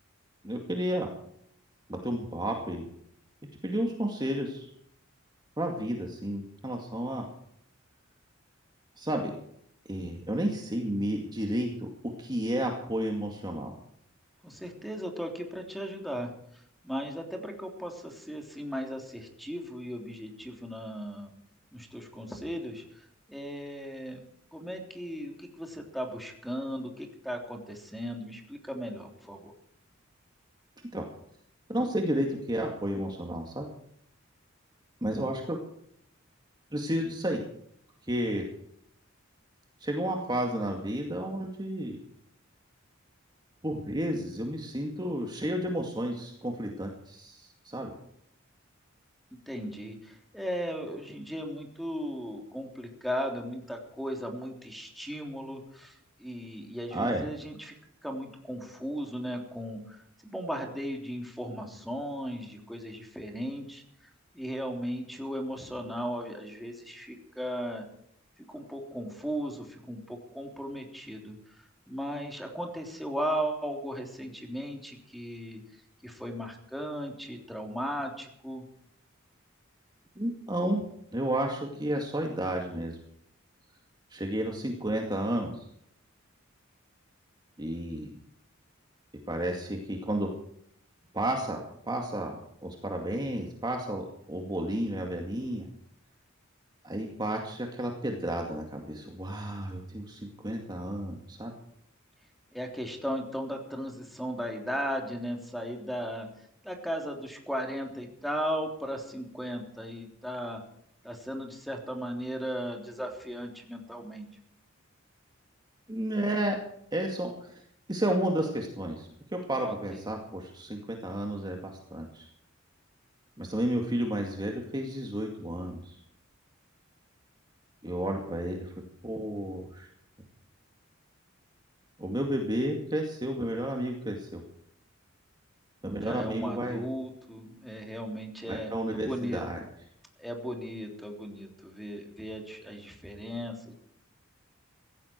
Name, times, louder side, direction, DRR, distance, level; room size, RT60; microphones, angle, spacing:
voice 1, 0.4-1.1 1.9-2.8 3.6-4.7 5.6-7.2 9.0-9.3 9.9-11.9 12.2-13.7 30.9-31.0 31.7-33.7 35.0-35.6 36.7-37.4 38.1-38.4 39.8-42.0 43.6-47.9 56.9-57.2 80.2-80.8 81.1-83.0 84.1-85.7 87.6-88.1 89.3-90.3 91.1-91.6 91.9-92.3 92.6-95.7 96.8-101.5 115.9-116.6 116.9-117.6 117.9-122.3 123.4-126.0 127.8-128.7 129.0-129.9 132.0-134.4 135.8-136.8 138.5-139.6, right 1 dB, 20° right, 2 dB, 2.2 m, -32 dB
voice 2, 14.4-21.3 21.7-22.8 23.3-24.2 24.5-29.5 49.5-57.7 58.0-63.8 64.3-67.8 68.4-75.6 76.0-78.6 102.5-106.3 106.6-110.6 111.0-114.3 119.7-120.0 136.0-139.4 140.2-143.7, equal, ahead, 2 dB, 3.3 m, -36 dB
16.5 x 16.5 x 4.6 m, 0.70 s
head